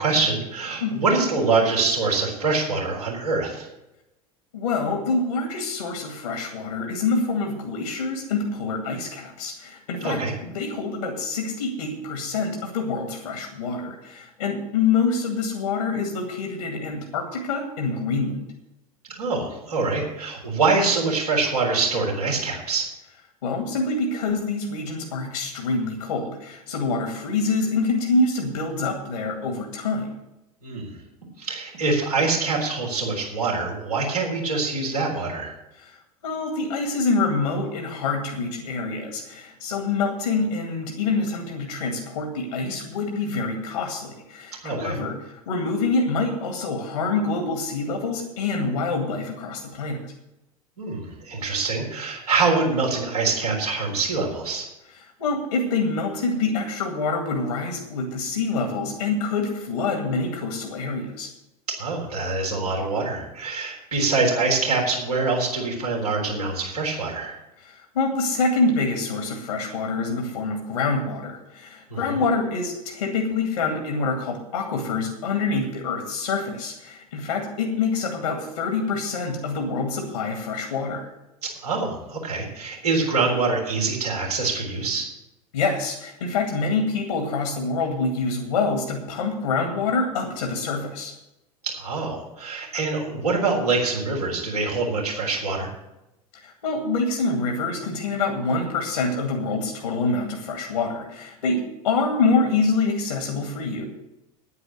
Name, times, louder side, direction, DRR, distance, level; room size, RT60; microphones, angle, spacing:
voice 1, 0.0-3.7 10.0-10.3 19.1-22.9 30.6-31.0 31.4-35.5 44.6-45.0 50.8-54.7 61.7-67.4 71.9-72.2 81.4-85.1 91.6-95.7, right 3 dB, 80° right, -2 dB, 3.8 m, -25 dB
voice 2, 4.5-18.5 23.4-30.1 35.8-36.0 36.2-50.1 55.0-61.3 67.6-81.1 85.5-91.1 96.4-103.9, left 3 dB, 65° left, 3 dB, 2.0 m, -26 dB
10.0 x 9.6 x 6.5 m, 0.92 s
figure-of-eight pair, 75°, 19 cm